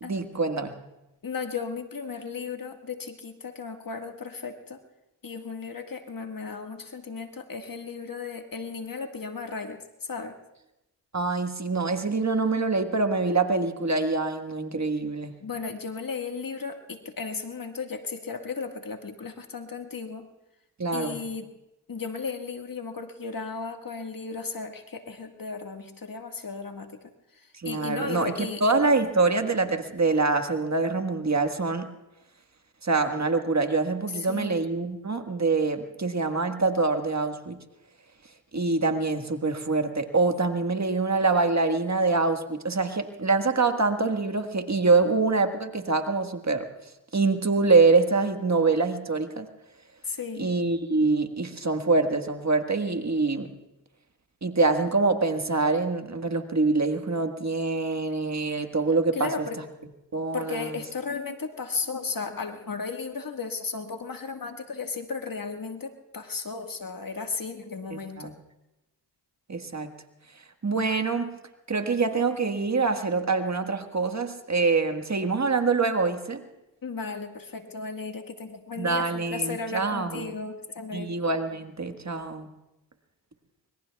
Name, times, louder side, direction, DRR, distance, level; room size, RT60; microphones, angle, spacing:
voice 1, 0.0-0.8 11.1-15.3 20.8-21.2 27.6-31.9 32.8-37.6 38.5-46.7 47.1-49.5 50.4-53.5 54.4-59.5 60.1-60.7 68.2-68.3 69.5-69.9 70.6-71.3 71.7-76.4 78.8-80.2 80.9-82.5, right 3 dB, 35° right, 7 dB, 1.6 m, -25 dB
voice 2, 1.2-4.8 5.2-10.4 15.4-20.3 20.9-21.5 21.9-27.1 27.3-28.6 34.1-34.6 50.0-50.5 59.1-59.6 60.3-68.3 76.8-81.2, left 4 dB, 45° left, 5 dB, 1.7 m, -35 dB
26.0 x 21.5 x 2.3 m, 0.94 s
supercardioid pair, 40°, 47 cm